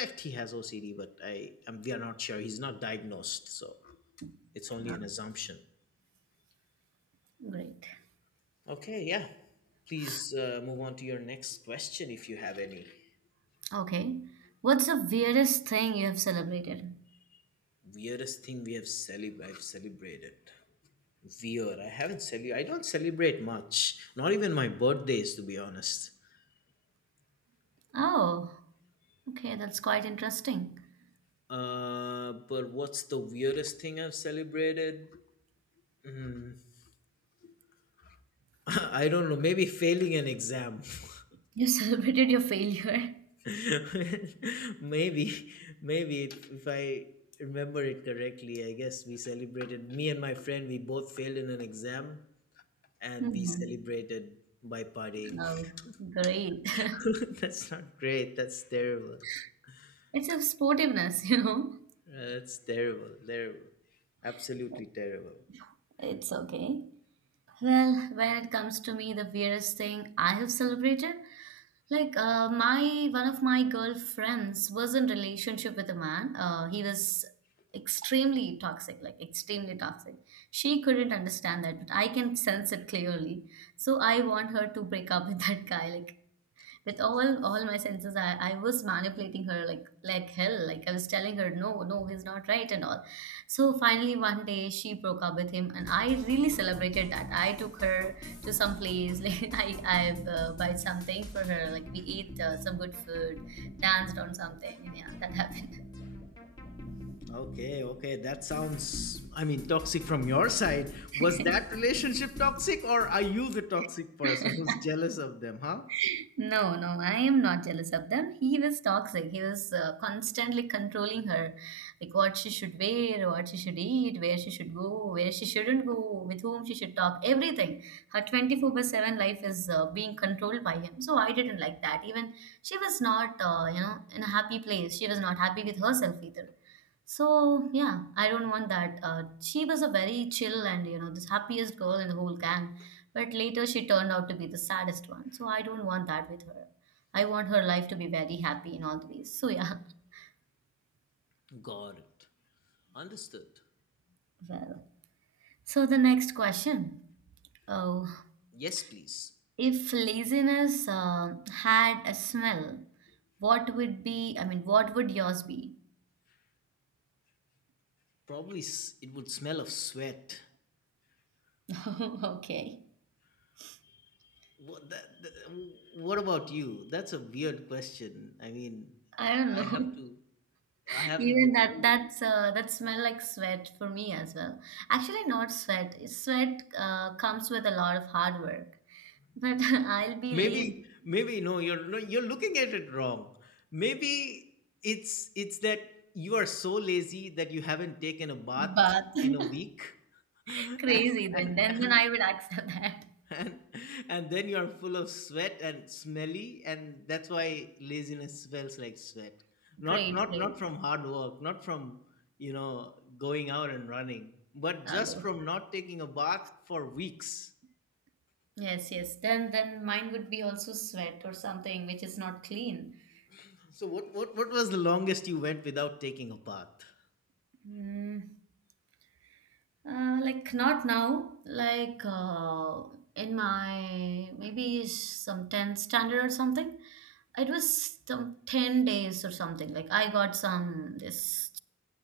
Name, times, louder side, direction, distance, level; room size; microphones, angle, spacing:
voice 1, 0.0-4.0 4.5-5.6 8.7-9.3 9.9-13.0 17.8-20.6 21.2-26.1 31.5-35.2 36.0-36.6 37.4-37.5 38.1-38.2 38.7-41.2 43.5-47.0 47.4-52.2 53.0-54.4 54.6-55.9 56.7-59.2 59.7-59.9 62.1-63.7 64.2-65.4 107.3-115.8 151.5-152.0 152.9-153.5 158.5-159.3 168.3-170.5 174.6-178.9 179.5-180.1 180.9-181.9 190.3-190.7 191.1-194.4 194.8-195.9 196.1-198.7 199.2-199.9 200.5-201.1 201.3-202.0 203.3-209.3 209.8-212.0 212.4-217.5 223.3-226.9, left 4 dB, 50° left, 0.5 m, -34 dB
voice 2, 7.4-8.0 10.0-10.2 13.7-14.4 14.6-17.0 27.9-28.6 29.3-30.8 41.6-43.2 53.2-53.7 55.2-57.1 59.2-59.5 60.1-61.8 64.7-64.8 65.5-65.7 66.0-66.9 67.6-71.6 71.9-77.3 77.7-86.1 86.6-105.8 111.1-111.6 114.2-114.9 115.9-136.5 137.1-146.7 147.1-149.8 150.1-150.3 154.4-154.9 155.7-157.1 157.7-158.3 159.6-162.9 163.4-165.8 171.7-172.8 173.6-173.8 179.1-180.0 180.9-190.7 198.6-199.6 200.5-203.1 209.8-210.5 214.9-215.3 218.6-223.0 227.6-228.4 229.8-241.6, right 7 dB, 85° right, 0.4 m, -30 dB
sound 1, 95.8-108.0 108.3-113.3, left 1 dB, 20° left, 1.4 m, -43 dB
8.1 x 8.0 x 7.4 m
head